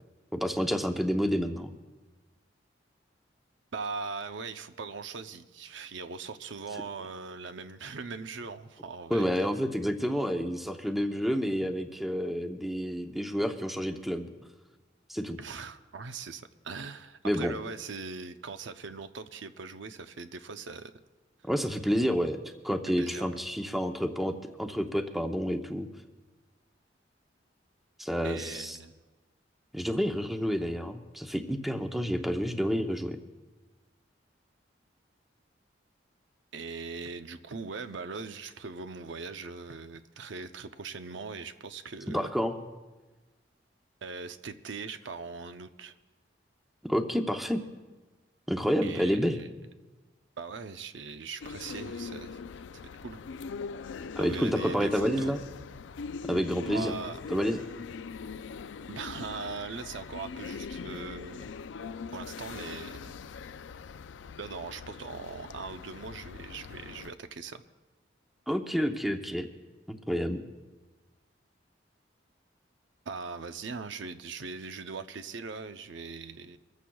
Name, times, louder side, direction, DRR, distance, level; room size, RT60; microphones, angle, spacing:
voice 1, 0.3-1.7 9.1-14.3 15.1-15.4 17.2-17.5 21.4-25.9 28.0-28.8 29.7-33.2 42.1-42.6 46.8-47.6 48.5-49.4 54.2-55.4 56.3-56.9 57.3-57.6 68.5-69.5 69.9-70.4, equal, ahead, 5 dB, 0.7 m, -29 dB
voice 2, 3.7-9.3 15.4-20.9 22.9-23.4 28.2-28.9 36.5-42.3 44.0-45.9 48.8-49.5 50.4-52.4 53.0-53.2 54.2-55.4 56.7-57.4 58.9-61.5 62.1-63.1 64.4-67.6 73.1-76.6, right 4 dB, 80° right, 9 dB, 0.6 m, -40 dB
sound 1, 51.4-67.1, left 5 dB, 80° left, 0.4 m, -41 dB
23.5 x 14.5 x 2.3 m, 1.2 s
head